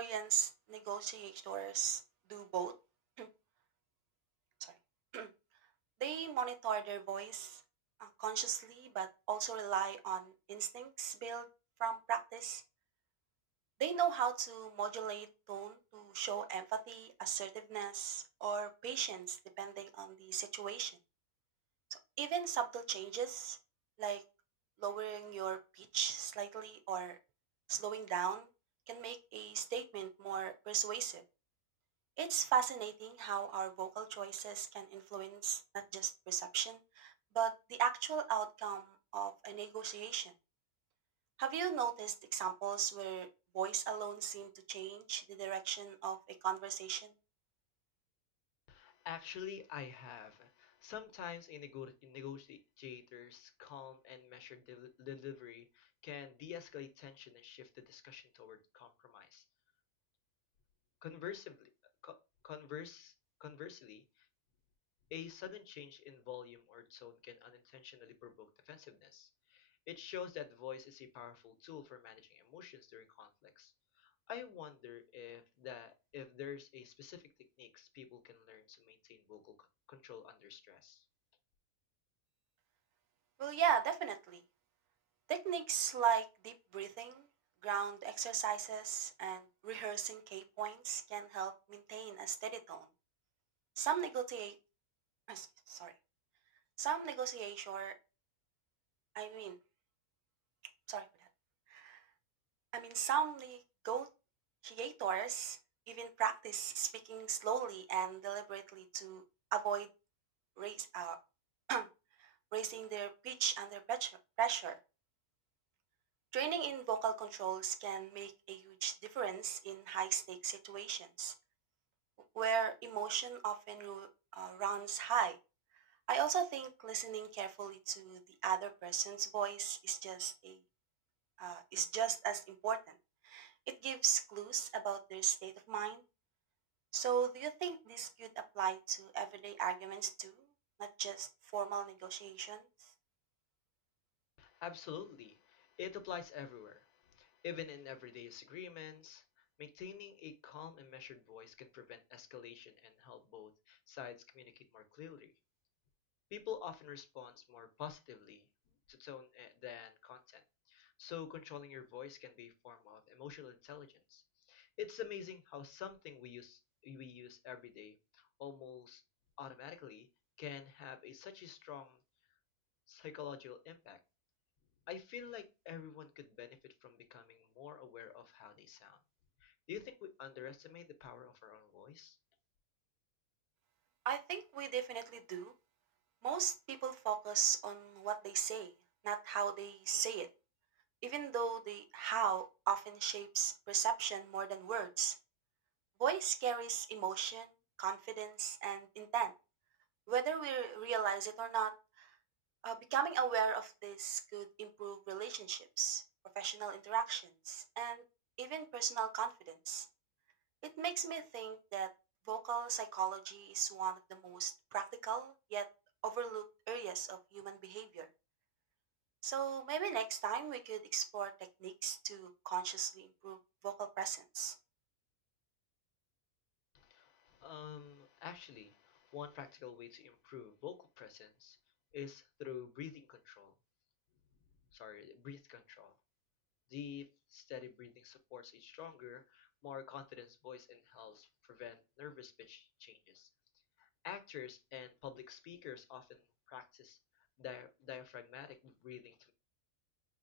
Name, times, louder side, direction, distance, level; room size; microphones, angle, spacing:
voice 1, 0.0-2.0 2.3-2.7 3.2-3.3 4.6-4.7 5.1-5.3 6.0-7.6 8.0-11.5 11.8-12.6 13.8-21.0 21.9-23.6 24.0-24.2 24.8-27.2 27.7-28.5 28.9-31.2 32.2-40.3 41.4-43.3 43.5-47.1 83.4-84.4 85.3-87.3 87.6-92.9 93.8-94.6 95.3-95.9 96.8-97.9 99.1-99.6 100.9-101.1 101.7-102.0 102.7-104.1 104.6-105.6 105.9-109.2 109.5-109.9 110.6-111.2 111.7-111.9 112.2-114.8 116.3-121.3 122.4-125.4 126.1-130.6 131.4-132.8 133.2-133.5 133.8-136.0 136.9-140.3 140.8-142.9 184.1-185.5 186.2-188.7 189.0-190.3 191.0-195.2 196.0-197.5 197.8-199.3 200.1-202.1 202.6-206.0 206.4-208.0 208.4-209.9 210.6-211.9 212.3-215.7 216.0-218.1 219.2-221.3 221.6-223.4 223.6-224.5, right 8 dB, 80° right, 1.1 m, -38 dB
voice 2, 48.7-59.4 61.0-61.7 62.0-62.2 62.4-63.1 63.4-64.3 65.1-77.3 77.6-81.0 144.4-155.3 156.3-158.4 158.9-169.0 169.4-170.1 170.4-172.0 172.9-174.0 174.9-179.0 179.4-182.2 226.7-231.6 231.9-233.5 234.7-235.9 236.7-243.3 243.8-246.2 246.5-247.0 247.4-249.3, left 9 dB, 85° left, 1.1 m, -49 dB
4.9 x 3.0 x 2.5 m
omnidirectional pair, 1.6 m